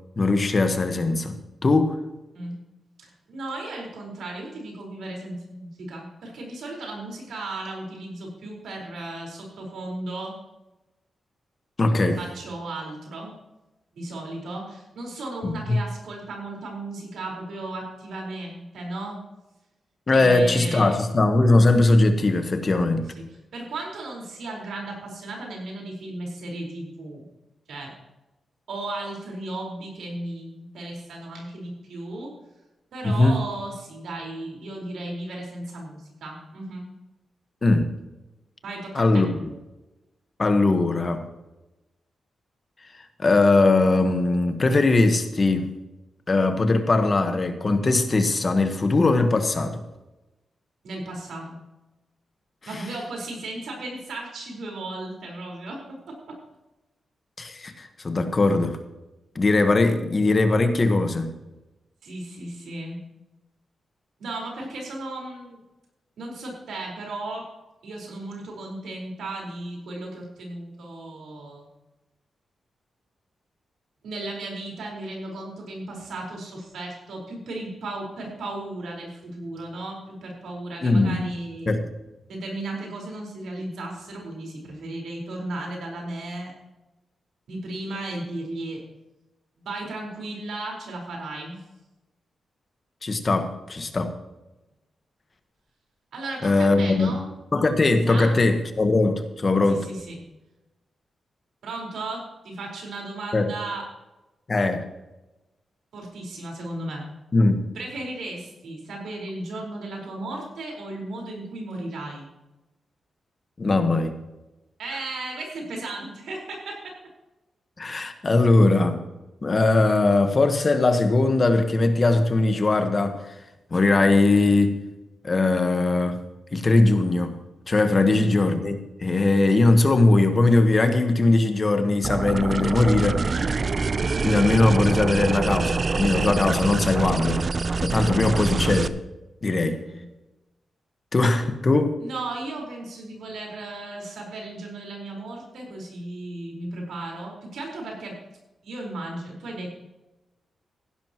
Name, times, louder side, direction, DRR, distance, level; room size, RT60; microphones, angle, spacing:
voice 1, 0.2-1.4 1.6-2.0 11.8-12.2 15.4-15.8 20.1-23.0 33.0-33.4 37.6-37.9 38.9-39.3 40.4-41.2 43.2-45.8 46.3-49.8 52.7-52.8 57.4-58.8 59.3-61.3 80.8-81.2 81.7-81.9 93.0-94.1 96.4-97.2 97.5-99.9 103.3-103.5 104.5-104.8 107.3-107.7 113.6-114.1 117.8-119.0 119.4-123.2 123.7-124.8 125.2-126.2 126.5-127.3 127.7-133.5 134.2-137.4 137.8-139.0 139.4-139.8 141.1-142.0, left 2 dB, 35° left, 8 dB, 1.3 m, -20 dB
voice 2, 3.0-10.3 11.8-13.3 13.9-19.2 20.1-21.0 23.1-23.2 23.5-27.2 27.7-27.9 28.7-32.3 32.9-36.9 38.6-39.2 50.8-51.6 52.7-56.4 62.0-63.0 64.2-65.6 66.2-67.5 67.8-71.7 74.0-81.8 82.3-86.5 87.5-88.8 89.6-91.6 96.1-97.3 98.1-98.4 99.7-100.2 101.6-103.8 105.9-107.0 107.7-112.3 114.8-116.9 127.9-128.3 139.6-140.1 142.0-148.2 148.6-149.7, right 2 dB, 85° right, -1 dB, 4.5 m, -35 dB
sound 1, 132.0-138.9, right 4 dB, 40° right, 0.5 m, -25 dB
15.5 x 11.5 x 3.0 m, 1.0 s
wide cardioid pair, 120°, 0 cm